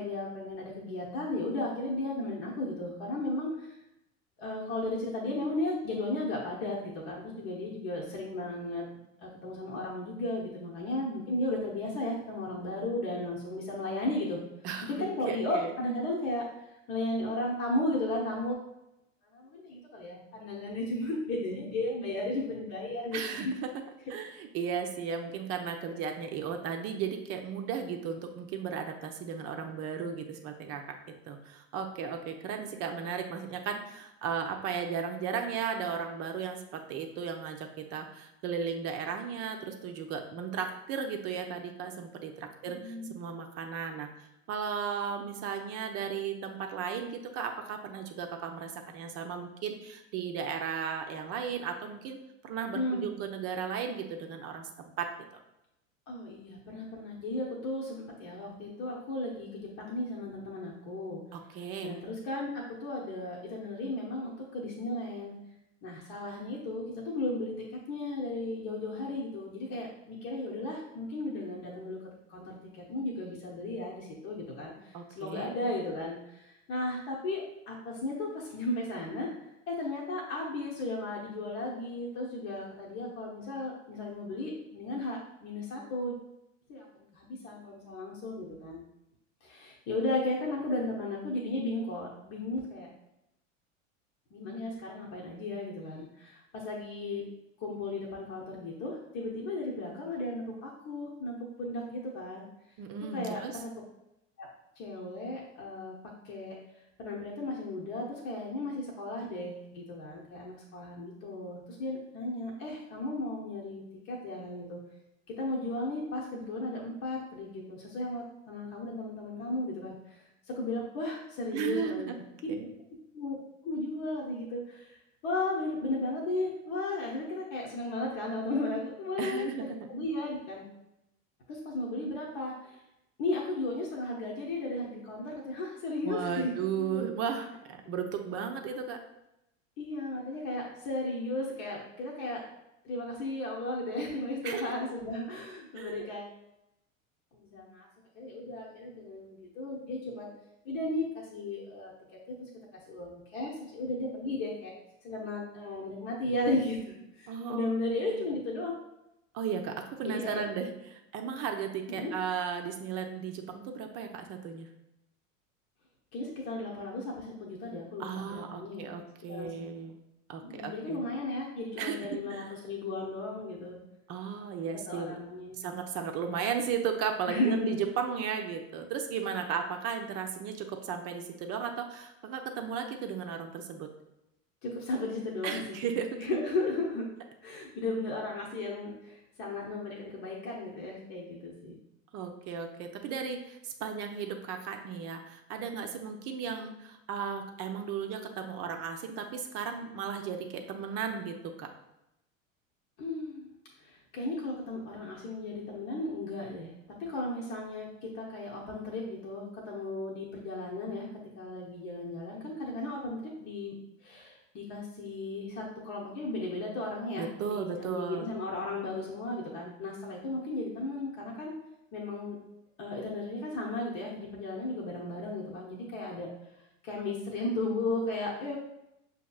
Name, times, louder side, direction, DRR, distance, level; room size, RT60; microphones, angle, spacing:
voice 1, 0.0-3.7 4.4-8.8 9.2-14.4 14.8-16.4 16.9-18.6 19.3-23.5 42.7-43.1 52.7-53.1 56.1-61.2 61.8-65.4 65.8-67.5 67.9-72.0 72.3-79.3 79.7-86.2 86.7-86.9 87.1-88.8 89.4-92.9 94.3-97.2 97.6-102.4 103.1-103.7 104.4-104.5 104.8-105.9 106.2-106.5 107.0-114.8 115.4-120.2 120.6-122.1 122.4-122.6 123.1-123.4 123.6-125.0 125.2-130.6 131.5-132.8 133.2-136.5 136.8-137.1 139.8-142.4 142.8-146.3 147.3-147.9 148.1-150.3 150.6-151.9 152.7-154.7 155.0-158.7 160.0-160.4 161.9-162.1 166.1-168.9 169.3-169.6 170.4-173.8 174.9-175.6 177.3-177.8 184.6-185.6 186.2-187.1 187.4-191.8 203.0-203.5 203.8-206.7 207.0-211.1 211.3-213.7 214.0-221.5 221.9-222.4 222.8-226.3 226.8-228.6, left 2 dB, 50° left, -3 dB, 0.9 m, -35 dB
voice 2, 14.6-15.7 23.1-23.7 24.1-30.8 31.3-44.1 44.5-52.2 52.4-54.7 55.0-55.1 61.3-61.9 74.9-75.6 102.8-103.6 121.5-122.1 122.5-122.7 129.2-129.9 136.0-139.0 144.4-144.6 145.8-146.1 157.3-158.3 159.3-164.7 168.0-170.0 170.3-171.0 171.8-172.5 174.1-175.2 175.6-183.9 185.4-186.1 192.1-201.7 217.2-218.3, right 7 dB, 40° right, 4 dB, 0.6 m, -35 dB
6.0 x 2.8 x 2.3 m, 0.86 s
hypercardioid pair, 85°, 40 cm